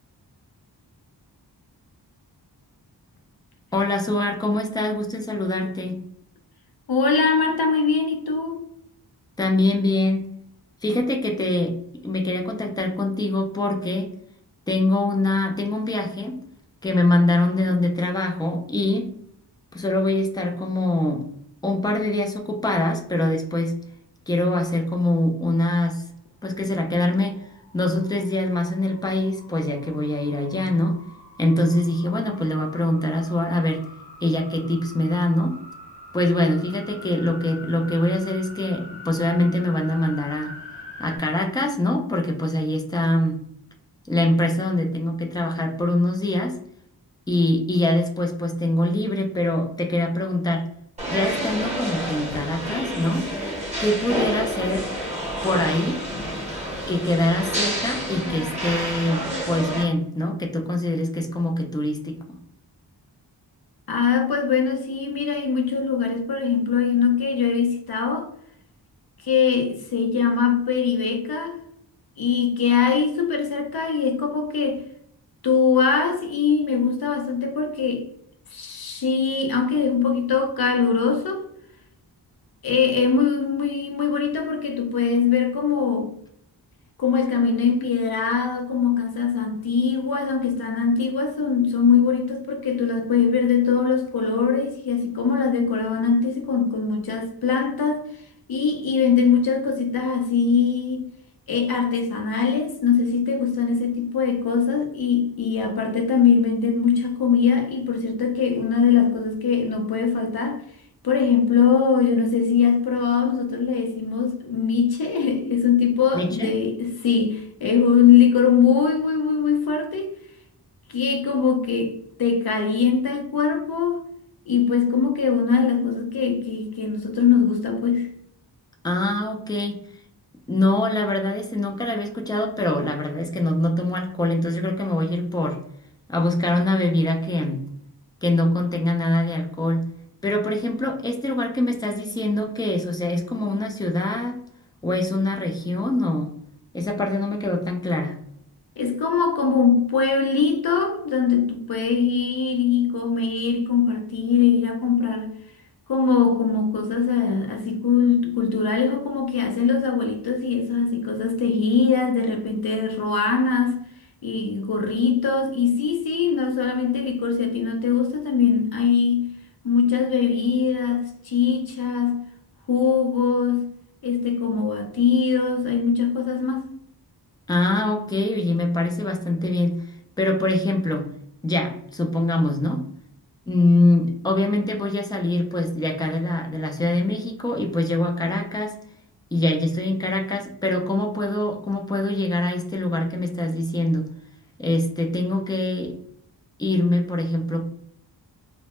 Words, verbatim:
Hola, Suar, ¿cómo estás? Gusto en saludarte. Hola Marta, muy bien, ¿y tú? También bien. Fíjate que te me quería contactar contigo porque tengo una, tengo un viaje que me mandaron de donde trabajo y pues solo voy a estar como un par de días ocupadas, pero después quiero hacer como unas, pues qué será, quedarme dos o tres días más en el país, pues ya que voy a ir allá, ¿no? Entonces dije, bueno, pues le voy a preguntar a Suar a ver ella qué tips me da, ¿no? Pues bueno, fíjate que lo que, lo que voy a hacer es que, pues obviamente me van a mandar a, a Caracas, ¿no? Porque pues ahí está mm, la empresa donde tengo que trabajar por unos días y, y ya después pues tengo libre, pero te quería preguntar, ya estando como que en Caracas, ¿no? ¿Qué pudiera hacer por ahí que quedara cerca y que esté pues bien, ¿no? Que tú consideres que es como que turístico. Ah, pues bueno, sí, mira, hay muchos lugares, por ejemplo, hay uno que yo he visitado que se llama Peribeca y que hay súper cerca y es como que tú vas y me gusta bastante porque sí, aunque es un poquito caluroso, eh, es muy, muy, muy bonito porque tú puedes ver como como el camino empedrado, como casas antiguas, aunque están antiguas, son, son muy bonitas porque tú las puedes ver de todos los colores y así como las decoraban antes con, con muchas plantas y, y venden muchas cositas así eh, artesanales, no sé si te gustan ese tipo de cosas y, y aparte también venden mucha comida y por cierto que una de las cosas que no puede faltar, por ejemplo, yo no sé si has probado, nosotros le decimos miche, es un tipo Miche. de, sí, es un licor muy, muy, muy, muy fuerte que como que te calienta el cuerpo y pues como que una de las cosas que, que, que a nosotros nos gusta pues. Ah, ok. No, la verdad es que nunca la había escuchado, pero la verdad es que no, no tomo alcohol, entonces yo creo que me voy a ir por a buscar una bebida que, que no contenga nada de alcohol. Pero, por ejemplo, este lugar que me estás diciendo, ¿qué es? O sea, ¿es como una ciudad o es una región o esa parte no me quedó tan clara? Es como, como un pueblito donde tú puedes ir y comer y compartir e ir a comprar como, como cosas a- así cul- culturales o como que hacen los abuelitos y esas así cosas tejidas, de repente roanas y gorritos. Y sí, sí, no solamente licor, si a ti no te gusta, también hay muchas bebidas, chichas, jugos, este como batidos, hay muchas cosas más. Ah, ok, oye, me parece bastante bien. Pero, por ejemplo, ya, supongamos, ¿no? Mm, obviamente voy a salir pues de acá de la, de la Ciudad de México y pues llego a Caracas y ya, ya estoy en Caracas, pero ¿cómo puedo, cómo puedo llegar a este lugar que me estás diciendo? Este, tengo que irme, por ejemplo,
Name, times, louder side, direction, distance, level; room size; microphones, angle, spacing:
voice 1, 3.7-6.0 9.4-10.2 10.8-11.8 12.0-14.1 14.7-16.4 16.8-19.1 19.7-21.3 21.6-23.7 24.3-26.0 26.4-27.4 27.7-31.0 31.4-33.8 34.2-35.6 36.1-40.5 41.0-43.4 44.1-46.6 47.3-50.7 51.1-53.3 53.8-54.9 55.4-56.0 56.9-62.2 116.1-116.5 128.8-129.8 130.5-135.6 136.1-137.6 138.2-139.9 140.2-144.4 144.8-146.3 146.7-148.2 177.5-179.8 180.2-181.1 181.4-182.8 183.5-188.7 189.3-194.1 194.6-195.9 196.6-197.6, left 1 dB, 10° left, 0.3 m, -23 dB
voice 2, 6.9-8.6 63.9-68.3 69.2-71.6 72.2-74.8 75.4-78.1 78.5-81.5 82.6-86.1 87.0-98.0 98.5-101.1 101.5-110.6 111.0-120.2 120.9-124.0 124.5-128.1 148.8-155.3 155.9-163.8 164.2-169.3 169.6-172.2 172.7-173.7 174.0-176.7, left 6 dB, 60° left, 0.6 m, -21 dB
sound 1, 27.3-41.2, left 2 dB, 85° left, 0.9 m, -44 dB
sound 2, 51.0-59.8, equal, 15° right, 0.8 m, -29 dB
2.1 x 2.1 x 2.9 m
wide cardioid pair, 90°, 41 cm